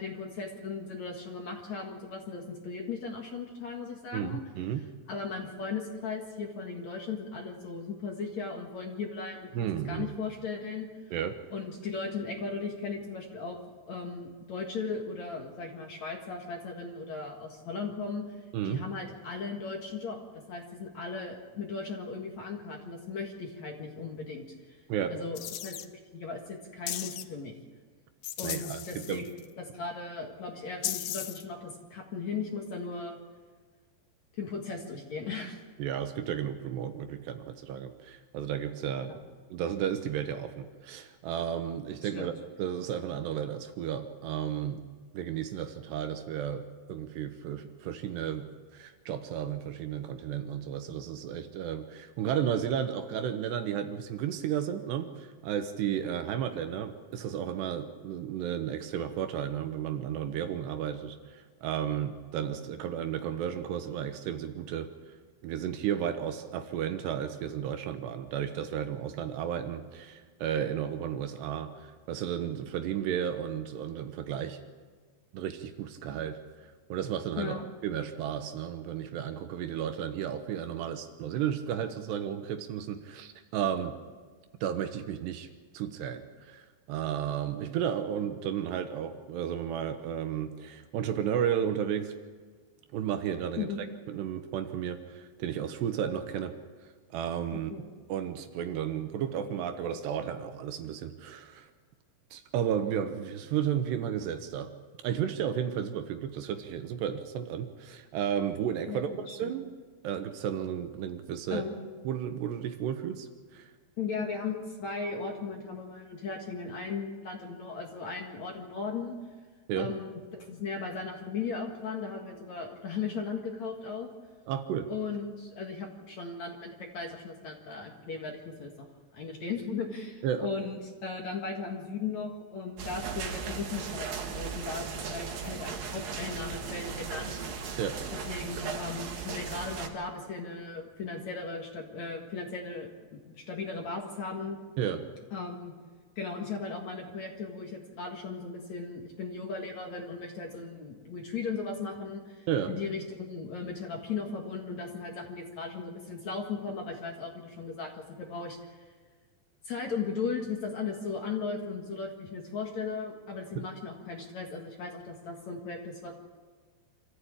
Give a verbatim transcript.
den Prozess drin sind oder das schon gemacht haben und sowas. Und das inspiriert mich dann auch schon total, muss ich sagen. Mhm. Aber in meinem Freundeskreis, hier vor allem in Deutschland, sind alle so super sicher und wollen hier bleiben und können mhm. sich das gar nicht vorstellen. Ja. Und die Leute in Ecuador, die ich kenne, die zum Beispiel auch ähm, Deutsche oder, sag ich mal, Schweizer, Schweizerinnen oder aus Holland kommen, mhm. die haben halt alle einen deutschen Job. Das heißt, die sind alle mit Deutschland auch irgendwie verankert und das möchte ich halt nicht unbedingt. Ja. Also das heißt, aber ist jetzt kein Muss für mich. Und naja, deswegen, das gerade, glaube ich, eher für mich, die Leute schon auf das Cutten hin, ich muss da nur den Prozess durchgehen. Ja, es gibt ja genug Remote-Möglichkeiten heutzutage. Also da gibt es ja, das, da ist die Welt ja offen. Ähm, ich denke mal, das ist einfach eine andere Welt als früher. Ähm, wir genießen das total, dass wir irgendwie für verschiedene Jobs haben in verschiedenen Kontinenten und sowas. Das ist echt, äh, und gerade in Neuseeland, auch gerade in Ländern, die halt ein bisschen günstiger sind, ne, als die äh, Heimatländer, ist das auch immer ein, ein extremer Vorteil, ne? Wenn man in anderen Währungen arbeitet. Ähm, dann ist, kommt einem der Conversion-Kurs immer extrem zugute. Wir sind hier weitaus affluenter, als wir es in Deutschland waren. Dadurch, dass wir halt im Ausland arbeiten, äh, in Europa und U S A, weißt du, dann verdienen wir und, und im Vergleich ein richtig gutes Gehalt. Und das macht dann halt ja. auch viel mehr Spaß. Ne? Und wenn ich mir angucke, wie die Leute dann hier auch wie ein normales neuseeländisches Gehalt sozusagen rumkrebsen müssen, ähm, da möchte ich mich nicht zuzählen. Ähm, ich bin da und dann halt auch, äh, sagen wir mal, ähm, entrepreneurial unterwegs und mache hier gerade ein Getränk mit einem Freund von mir, den ich aus Schulzeiten noch kenne, ähm, und bringe dann ein Produkt auf den Markt, aber das dauert halt auch alles ein bisschen. Aber ja, es wird irgendwie immer gesetzter. Ich wünsche dir auf jeden Fall super viel Glück, das hört sich super interessant an. Ähm, wo in Ecuador bist du denn? Äh, Gibt es dann eine gewisse, ähm, wo, du, wo du dich wohlfühlst? Ja, wir haben zwei Orte momentan bei meinen Notartingen. Ein Land im Norden, also einen Ort im Norden. Ja. Ähm, das ist näher bei seiner Familie auch dran. Da haben wir sogar, da haben wir schon Land gekauft auch. Ach cool. Und also ich habe schon Land, im Endeffekt weiß ich auch schon, das Land da einfach leben werde. Ich muss mir das noch eingestehen. Ja. Und äh, dann weiter im Süden noch, um, da ist der Tourismus halt auch groß. Da ist vielleicht keine Haupteinnahmequelle genannt. Ja. Deswegen ähm, sind wir gerade noch da, bis wir eine finanziellere, stab äh, finanzielle, stabilere Basis haben. Ja. Ähm, genau, und ich habe halt auch meine Projekte, wo ich jetzt gerade schon so ein bisschen, ich bin Yoga-Lehrerin und möchte halt so ein Retreat und sowas machen, ja. in die Richtung äh, mit Therapie noch verbunden. Und das sind halt Sachen, die jetzt gerade schon so ein bisschen ins Laufen kommen, aber ich weiß auch, wie du schon gesagt hast, dafür brauche ich Zeit und Geduld, bis das alles so anläuft und so läuft, wie ich mir das vorstelle. Aber deswegen mache ich mir auch keinen Stress. Also ich weiß auch, dass das so ein Projekt ist, was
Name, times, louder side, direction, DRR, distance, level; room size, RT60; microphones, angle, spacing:
voice 1, 0.0-4.4 5.1-10.9 11.5-13.6 13.9-18.4 18.6-20.2 20.5-24.5 25.1-25.8 26.1-27.6 28.4-29.2 29.6-33.2 34.3-35.6 39.1-39.2 42.0-42.3 77.4-77.6 93.6-93.8 97.5-97.9 108.9-109.5 111.5-111.9 114.0-119.1 119.7-124.1 124.9-128.9 129.1-137.7 138.3-144.6 145.3-145.7 146.2-158.8 159.6-166.1, left 4 dB, 50° left, 1 dB, 2.4 m, -37 dB
voice 2, 4.1-4.8 9.5-10.1 11.1-11.4 18.5-18.9 24.9-25.2 28.4-29.2 35.8-39.1 39.5-42.3 42.6-44.8 45.1-64.9 65.4-74.6 75.3-76.4 76.9-84.0 84.6-85.5 85.7-86.6 86.9-92.1 92.9-93.7 94.1-96.5 97.1-97.7 98.1-101.7 102.3-104.7 105.0-109.7 110.0-111.7 112.0-113.3 113.5-113.7 119.7-119.9 124.5-124.9 130.2-130.5 137.8-138.0 144.8-145.1 152.5-152.7 163.6-163.7, right 9 dB, 80° right, 8 dB, 3.1 m, -33 dB
sound 1, 25.4-25.9 26.9-27.2 28.2-29.5 30.8-31.4, left 13 dB, 80° left, 2.7 m, -36 dB
sound 2, 132.8-139.9, right 6 dB, 60° right, 3.3 m, -37 dB
26.5 x 14.5 x 8.7 m, 1.5 s
omnidirectional pair, 5.1 m